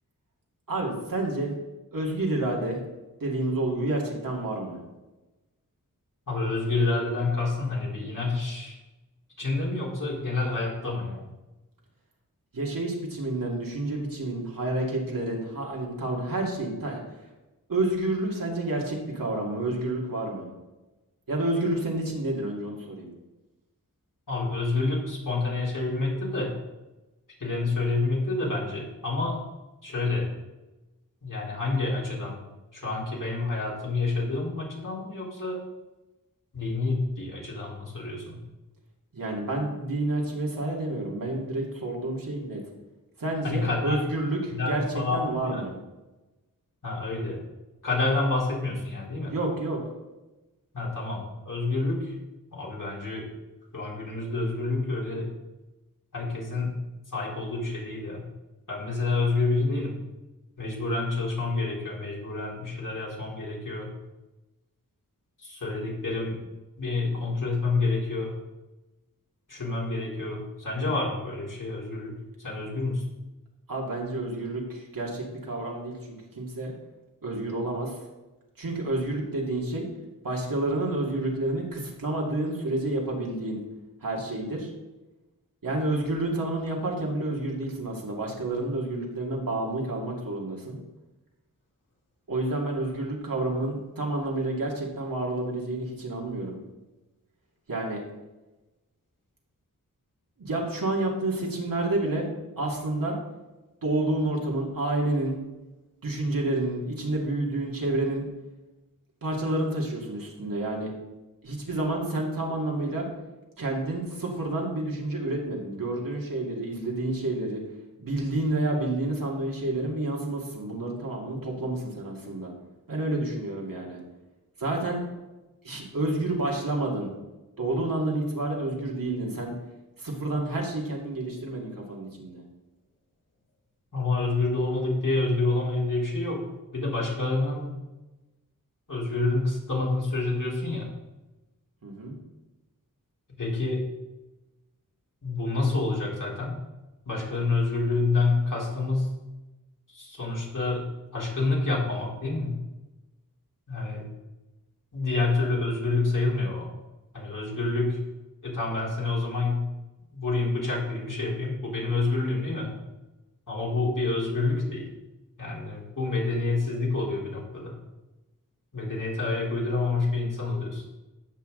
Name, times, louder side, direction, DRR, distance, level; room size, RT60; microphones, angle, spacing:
voice 1, 0.7-1.6 1.9-2.8 3.2-4.8 12.5-17.0 17.7-20.5 21.3-23.1 39.1-42.6 43.2-45.7 49.3-49.8 73.7-76.7 77.2-77.9 78.6-79.8 80.2-83.6 84.0-84.7 85.6-90.8 92.3-96.6 97.7-98.0 100.4-102.3 102.6-103.2 103.8-105.4 106.0-108.2 109.2-110.9 111.4-113.1 113.6-117.6 118.0-122.5 122.9-124.0 124.6-125.0 125.6-127.1 127.6-129.5 130.0-132.4 141.8-142.2, right 2 dB, 70° right, -2 dB, 2.6 m, -29 dB
voice 2, 6.3-8.7 9.4-11.3 24.3-26.6 27.4-29.4 29.8-30.3 31.2-32.4 32.7-35.6 36.5-38.4 43.4-44.0 44.5-45.6 46.8-47.4 47.8-49.3 50.7-52.1 52.5-53.3 53.7-55.3 56.1-56.7 57.1-58.2 58.7-60.0 60.6-63.9 65.4-66.4 66.8-68.3 69.5-72.1 72.4-73.0 133.9-136.5 136.7-137.7 138.9-140.9 143.4-143.8 145.2-146.5 147.1-149.1 149.9-150.8 151.1-152.5 153.7-154.1 154.9-156.7 157.1-158.0 158.4-159.6 160.1-162.7 163.5-164.9 165.4-167.7 168.7-170.8, left 3 dB, 60° left, -5 dB, 3.9 m, -28 dB
15.5 x 6.1 x 4.0 m, 1.1 s
cardioid pair, 40°, 35 cm